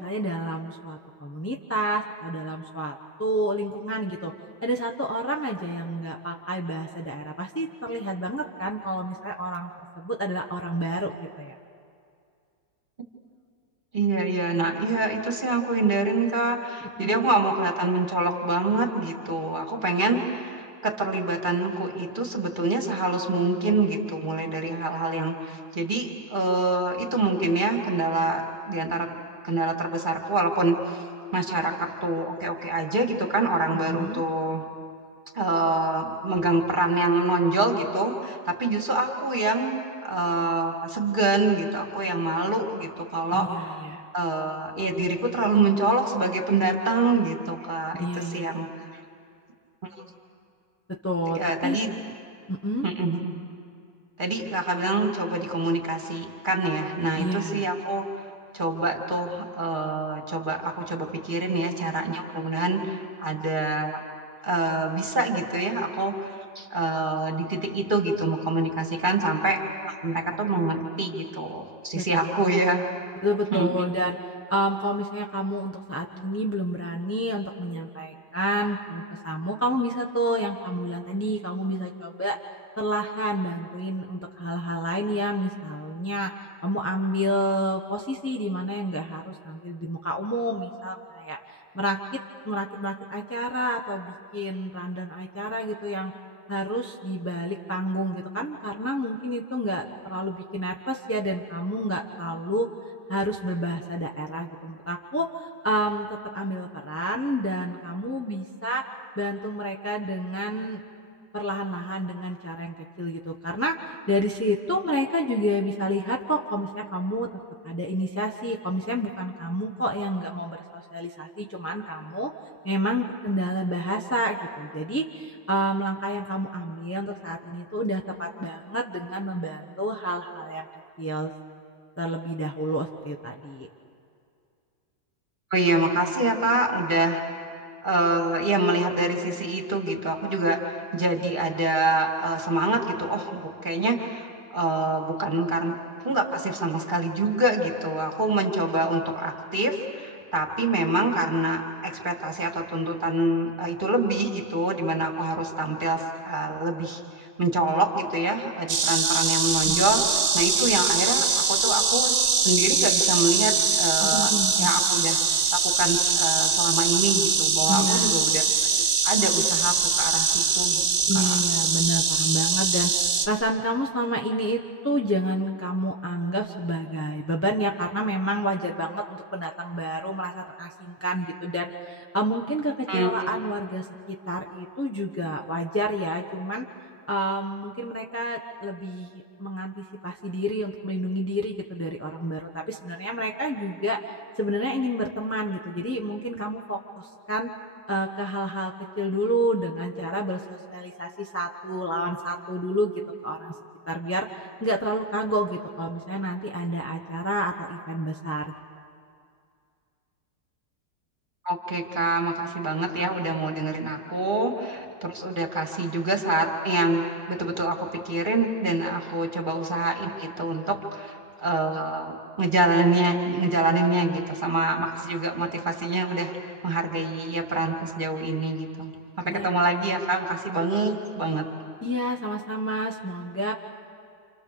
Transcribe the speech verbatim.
Misalnya dalam suatu komunitas atau dalam suatu lingkungan gitu, ada satu orang aja yang nggak pakai bahasa daerah, pasti terlihat banget kan kalau misalnya orang tersebut adalah orang baru gitu ya. Iya iya. Nah, iya itu sih aku hindarin, Kak. Jadi aku Mhm. nggak mau kelihatan mencolok banget gitu. Aku pengen keterlibatanku itu sebetulnya sehalus mungkin gitu, mulai dari hal-hal yang jadi, eee, itu mungkin ya kendala di antara kendala terbesarku walaupun masyarakat tuh oke-oke aja gitu kan, orang baru Mhm. tuh, eee, megang peran yang menonjol gitu, tapi justru aku yang, eee, segan gitu, aku yang malu gitu kalau, Iya iya. eee, ya diriku terlalu mencolok sebagai pendatang gitu, Kak. Itu Iya sih iya yang iya. mhm, Betul, eee, tapi tadi mhm? mhm mhm. Tadi Kakak bilang coba dikomunikasikan ya. Nah itu sih Iya. aku coba tuh, eee, coba aku coba pikirin ya caranya mudah-mudahan ada, eee, bisa gitu ya aku, eee, di titik itu gitu mengkomunikasikan sampai, ah, mereka tuh mengerti gitu posisi aku Betul. ya. Betul betul Mhm. dan, mmm, kalau misalnya kamu untuk saat ini belum berani untuk menyampaikan keluh kesahmu, kamu bisa tuh yang kamu bilang tadi, kamu bisa coba perlahan bantuin untuk hal-hal lain ya, misalnya kamu ambil posisi di mana yang nggak harus tampil di muka umum, misal kayak merakit merakit-merakit acara atau bikin rundown acara gitu yang harus di balik panggung gitu kan, karena mungkin itu nggak terlalu bikin nervous ya dan kamu nggak terlalu harus berbahasa daerah gitu. Menurut aku, mmm, tetap ambil peran dan kamu bisa bantu mereka dengan perlahan-lahan dengan cara yang kecil gitu. Karena dari situ mereka juga bisa lihat kok kalau misalnya kamu tetap ada inisiasi, kalau misalnya bukan kamu kok yang nggak mau bersosialisasi, cuman kamu memang terkendala bahasa gitu. Jadi, mmm, langkah yang kamu ambil untuk saat ini tuh udah tepat banget dengan membantu hal-hal yang kecil terlebih dahulu seperti itu tadi. Oh iya makasih ya Kak udah, eee, ya melihat dari sisi itu gitu. Aku juga jadi ada, eee, semangat gitu, oh bu kayaknya Eee, bukan karena aku nggak pasif sama sekali juga gitu, aku mencoba untuk aktif, tapi memang karena ekspektasi atau tuntutan, eee, itu lebih gitu, di mana aku harus tampil s eee, lebih mencolok gitu ya, eee, di peran-peran yang menonjol. Nah itu yang akhirnya aku tuh aku sendiri nggak bisa melihat, eee, Mhm yang mhm. aku udah lakukan, eee, selama ini gitu, bahwa aku juga Iya. udah ada usahaku ke arah situ gitu, Iya Kak. iya, bener, paham banget dan perasaan kamu selama ini itu jangan kamu anggap sebagai beban ya, karena memang wajar banget untuk pendatang baru merasa terasingkan gitu dan, eee, mungkin Mmm, kekecewaan warga sekitar itu juga wajar ya, cuman, mmm, mungkin mereka lebih mengantisipasi diri untuk melindungi diri gitu dari orang baru, tapi sebenarnya mereka juga sebenarnya ingin berteman gitu. Jadi mungkin kamu fokuskan Eee, ke hal-hal kecil dulu dengan cara bersosialisasi satu lawan satu dulu gitu ke orang sekitar, biar nggak terlalu kagok gitu kalau misalnya nanti ada acara atau event besar gitu. oke Kak, makasih banget ya udah mau dengerin aku, terus udah kasih juga saat yang betul-betul aku pikirin dan aku coba usahain gitu untuk, eee, ngejalaninnya ngejalaninnya gitu, sama makasih juga motivasinya udah menghargai ya peranku sejauh ini gitu. Sampai Iya ketemu lagi ya Kak, makasih banget banget. iya, sama-sama, semoga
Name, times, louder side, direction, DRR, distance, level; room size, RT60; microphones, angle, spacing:
voice 1, 0.0-4.3 4.6-11.5 17.0-17.3 33.9-34.2 43.3-44.0 48.0-48.7 51.0-51.8 52.5-52.9 57.1-57.7 71.9-72.4 73.2-74.2 74.5-82.4 82.8-86.3 86.6-91.4 91.7-96.1 96.5-102.7 103.1-108.8 109.2-110.8 111.3-117.4 117.6-122.3 122.6-130.7 131.0-131.3 132.0-133.7 159.7-160.0 164.0-164.7 167.7-168.2 171.1-172.9 173.3-186.7 187.1-194.0 194.4-197.5 197.9-202.9 203.2-203.5 203.9-208.5 229.3-229.5 231.8-233.5, equal, 10° left, -1 dB, 0.7 m, -29 dB
voice 2, 13.9-29.1 29.4-31.1 31.3-34.6 35.3-43.8 44.1-49.0 49.9-50.0 51.3-51.9 52.8-53.3 54.2-58.0 58.5-64.0 64.4-72.9 73.5-73.8 135.5-137.2 137.8-145.7 146.0-164.3 164.6-165.2 165.5-168.4 169.0-170.8 171.1-171.4 182.9-183.1 211.4-231.4, right 2 dB, 25° right, 2 dB, 2.3 m, -26 dB
Insect, 158.7-173.3, right 6 dB, 65° right, 1.7 m, -22 dB
29.0 x 28.0 x 6.9 m, 2.3 s
omnidirectional pair, 2.0 m